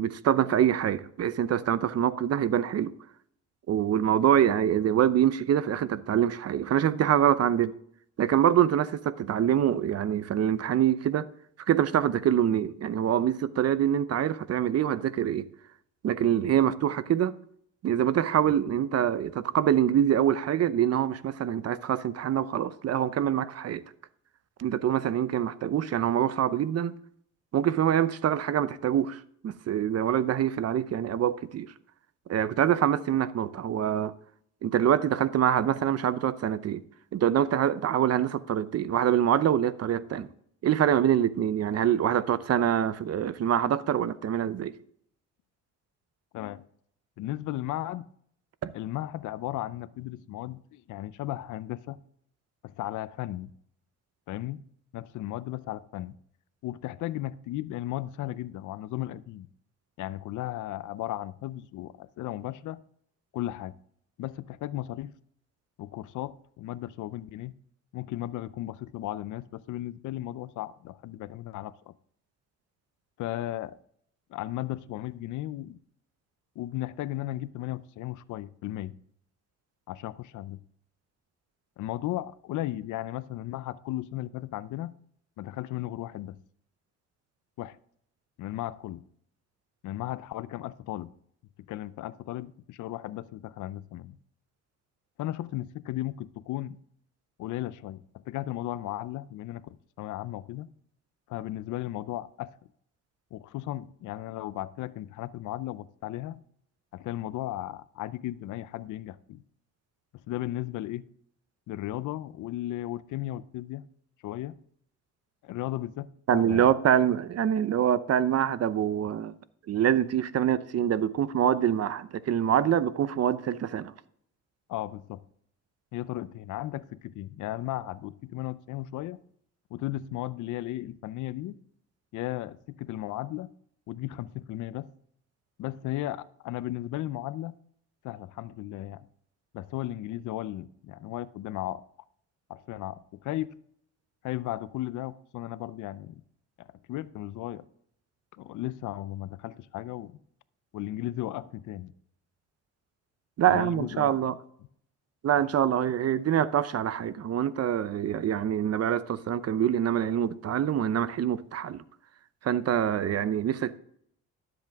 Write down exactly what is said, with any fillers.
بتستخدم في اي حاجه، بحيث انت لو استعملتها في الموقف ده هيبان حلو، والموضوع يعني زي ما بيمشي كده في الاخر انت بتتعلمش حاجه. فانا شايف دي حاجه غلط عندنا. لكن برضو انتوا ناس لسه بتتعلموا يعني، فالامتحان يجي كده فكده انت مش هتعرف تذاكر له منين. يعني هو ميزه الطريقه دي ان انت عارف هتعمل ايه وهتذاكر ايه. لكن هي مفتوحه كده، يعني زي ما قلت لك حاول ان انت تتقبل الانجليزي اول حاجه، لان هو مش مثلا انت عايز تخلص امتحان ده وخلاص، لا هو مكمل معاك في حياتك. انت تقول مثلا يمكن ما احتاجوش، يعني هو موضوع صعب جدا، ممكن في يوم من الايام تشتغل حاجه ما تحتاجوش، بس زي ما بقول لك ده هيقفل عليك يعني ابواب كتير. آه، كنت عايز افهم بس منك نقطه. هو انت دلوقتي دخلت معهد مثلا مش عارف بتقعد سنتين، انت قدامك تح- تحول هندسه بطريقتين، واحده بالمعادله واللي هي الطريقه التانيه. ايه الفرق ما بين الاثنين؟ يعني هل واحده بتقعد سنه في في المعهد اكتر، ولا بتعملها ازاي؟ تمام. بالنسبة للمعهد، المعهد عبارة عن إنك بتدرس مواد يعني شبه هندسة بس على فن، فاهمني؟ نفس المواد بس على فن. وبتحتاج إنك تجيب، يعني المواد سهلة جدا وعلى النظام القديم، يعني كلها عبارة عن حفظ وأسئلة مباشرة، كل حاجة. بس بتحتاج مصاريف وكورسات، والمادة ب سبعمية جنيه. ممكن المبلغ يكون بسيط لبعض الناس، بس بالنسبة لي الموضوع صعب لو حد بيعتمد على نفسه أكتر. فعلى المادة ب سبعمية جنيه و... وبنحتاج إننا نجيب تمانية وتسعين وشوية في المية عشان أخش هندسة. الموضوع قليل، يعني مثلا المعهد كله السنة اللي فاتت عندنا ما دخلش منه غير واحد بس، واحد من المعهد كله. من المعهد حوالي كام ألف طالب، بتتكلم في ألف طالب، مفيش غير واحد بس اللي دخل هندسة منه. فأنا شفت إن السكة دي ممكن تكون قليلة شوية، فاتجهت لموضوع المعادلة بما إن أنا كنت في ثانوية عامة وكده. فبالنسبة لي الموضوع أسهل، وخصوصا يعني أنا لو بعت لك امتحانات المعادلة وبصيت عليها هتلاقي الموضوع عادي جدا، أي حد ينجح فيه. بس ده بالنسبة لإيه؟ للرياضة وال... والكيمياء والفيزياء شوية. الرياضة بالذات يعني اللي هو آه، بتاع الم... يعني اللي هو بتاع المعهد ابو اللي لازم تيجي في ثمانية وتسعين ده بيكون في مواد المعهد، لكن المعادله بيكون في مواد ثالثه ثانوي. اه بالظبط. هي طريقتين، عندك سكتين، يا المعهد وتجيب تمانية وتسعين وشوية وتدرس مواد اللي هي الايه الفنية دي، يا سكة المعادلة وتجيب خمسين في المية بس. بس هي أنا بالنسبة لي المعادلة سهلة الحمد لله يعني. بس هو الإنجليزي هو اللي يعني واقف قدامي عائق، حرفيا عائق، وخايف. خايف بعد كل ده، وخصوصا أنا برضه يعني, يعني كبرت مش صغير، لسه ما دخلتش حاجة و... والإنجليزي وقفني تاني. لا يا فدي عم ان جزء شاء من الله. لا ان شاء الله، هي هي الدنيا ما بتقفش على حاجه. هو انت يعني النبي عليه الصلاه والسلام كان بيقول انما العلم بالتعلم وانما الحلم بالتحلم. فانت يعني نفسك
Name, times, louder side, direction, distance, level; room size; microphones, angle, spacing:
voice 1, 0.0-2.9 3.7-7.7 8.2-11.3 11.7-15.4 16.0-17.3 17.8-23.8 24.6-26.9 27.5-31.7 32.3-34.1 34.6-36.8 37.1-40.3 40.6-44.7 48.6-48.7 116.3-119.4 119.7-123.9 153.4-154.3 155.2-161.8 162.4-163.8, right 10 dB, 55° right, 0.7 m, -25 dB
voice 2, 46.3-46.6 47.2-48.1 48.7-52.0 52.6-53.5 54.3-54.6 54.9-56.2 56.6-59.5 60.0-62.8 63.3-63.8 64.2-65.1 65.8-67.5 67.9-71.9 73.2-73.8 74.3-75.8 76.6-79.0 79.9-80.6 81.8-85.0 85.4-86.4 87.6-87.8 88.4-89.0 89.8-91.1 91.6-94.2 95.2-96.8 97.4-100.7 101.3-102.5 103.3-106.4 106.9-109.4 110.3-111.1 111.7-113.9 114.2-114.6 115.4-116.7 124.7-125.2 125.9-129.2 129.7-131.6 132.1-133.5 133.9-134.9 135.6-137.6 138.0-139.1 139.5-141.8 142.5-143.6 144.2-146.2 146.6-147.6 148.3-150.2 150.7-151.9 153.5-154.2, left 14 dB, 80° left, 0.6 m, -35 dB
12.0 x 7.8 x 3.6 m
cardioid pair, 90°, 30 cm